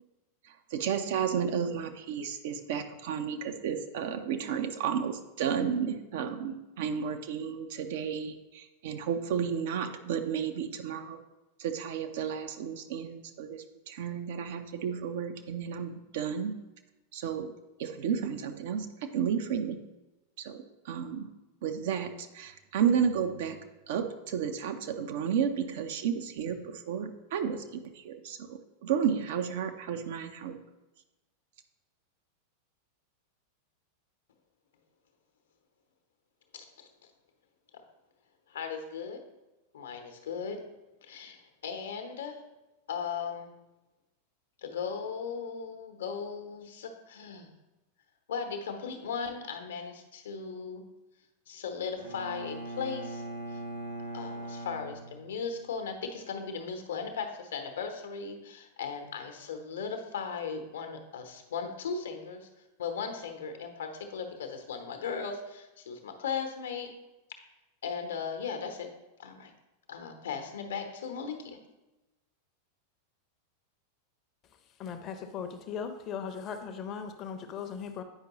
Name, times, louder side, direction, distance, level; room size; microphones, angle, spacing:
voice 1, 0.7-11.2 11.6-16.6 17.1-17.5 17.8-19.8 20.5-20.6 20.9-21.3 21.6-23.6 23.9-30.6, right 7 dB, 55° right, 0.6 m, -32 dB
voice 2, 36.5-36.9 38.5-39.2 39.7-40.6 41.0-42.4 42.9-43.5 44.6-47.5 48.3-50.8 51.5-53.2 54.1-62.5 62.8-66.9 67.8-68.9 69.2-69.5 69.9-71.6, left 6 dB, 65° left, 0.9 m, -37 dB
Bowed string instrument, 52.0-55.8, right 1 dB, 85° right, 1.4 m, -41 dB
voice 3, 74.8-78.0, left 7 dB, 35° left, 0.7 m, -38 dB
8.8 x 5.2 x 2.9 m
figure-of-eight pair, 90°, 0 cm